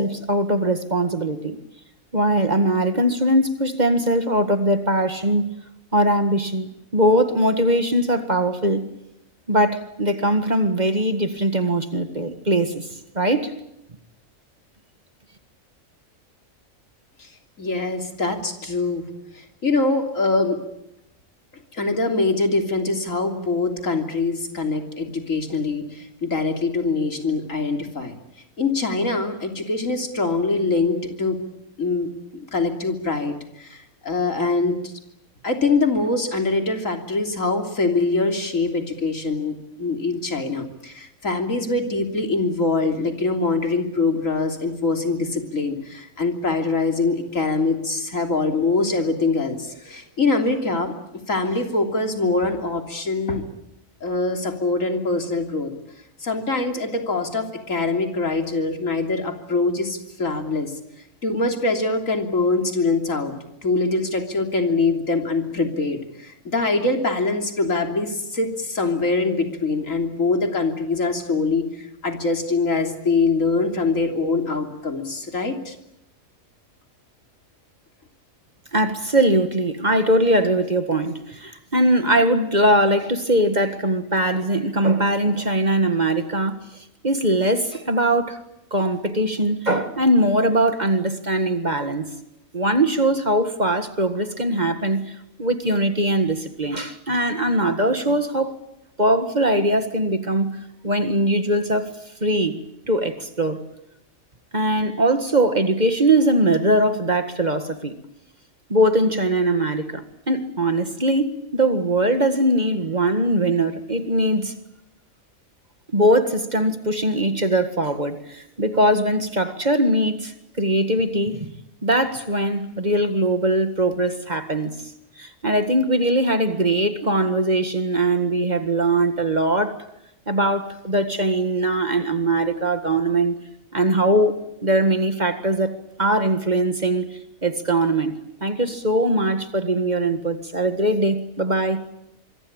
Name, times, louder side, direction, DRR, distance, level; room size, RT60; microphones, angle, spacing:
voice 1, 0.0-1.6 2.1-5.5 5.9-8.9 9.5-12.9 13.1-13.5 78.7-86.6 87.0-88.4 88.7-92.1 92.5-95.0 95.4-98.5 99.0-100.6 100.8-102.6 102.9-103.6 104.5-107.9 108.7-114.5 115.9-121.5 121.8-124.7 125.2-129.8 130.3-133.3 133.7-137.1 137.4-138.1 138.4-141.8, right 1 dB, 30° right, 8 dB, 1.9 m, -21 dB
voice 2, 17.6-19.0 19.3-20.6 21.7-28.1 28.6-31.4 31.8-34.8 35.4-50.9 51.3-53.5 54.0-55.7 56.2-60.7 61.2-63.3 63.6-75.8, left 3 dB, 75° left, 4 dB, 3.6 m, -23 dB
25.5 x 23.5 x 8.8 m, 0.83 s
omnidirectional pair, 1.4 m